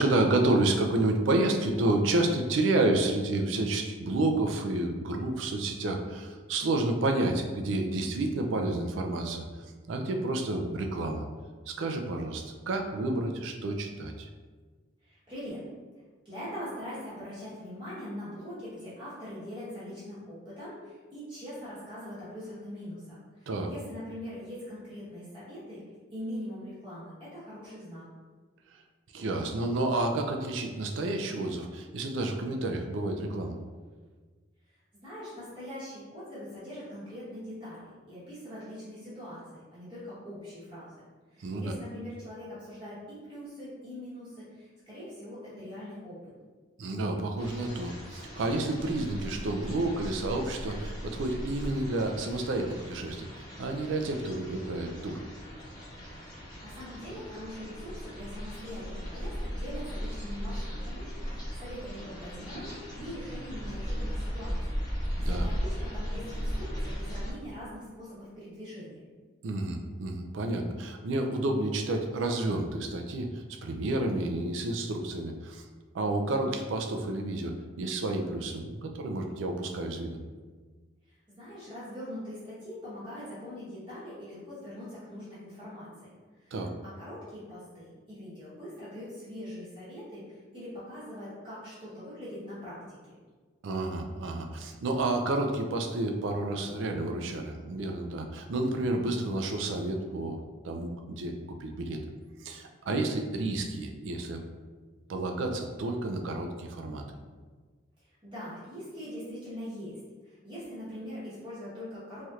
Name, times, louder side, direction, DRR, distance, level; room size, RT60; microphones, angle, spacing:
voice 1, 0.0-9.4 9.9-11.3 11.7-14.3 23.5-23.7 29.1-33.6 41.4-41.7 46.8-55.2 65.2-65.5 69.4-75.6 75.9-80.2 86.5-86.7 93.6-101.3 101.6-102.0 102.4-104.4 105.1-107.0, right 2 dB, 75° right, 3 dB, 0.4 m, -30 dB
voice 2, 15.0-15.6 16.2-25.8 26.1-28.0 35.0-41.0 41.3-46.3 56.6-69.0 81.3-86.1 86.4-86.6 86.8-93.0 108.2-109.9 110.2-112.2, equal, 25° right, -12 dB, 1.0 m, -42 dB
sound 1, 47.4-67.3, equal, 20° left, 0.7 m, -37 dB
3.1 x 2.8 x 2.4 m, 1.4 s
head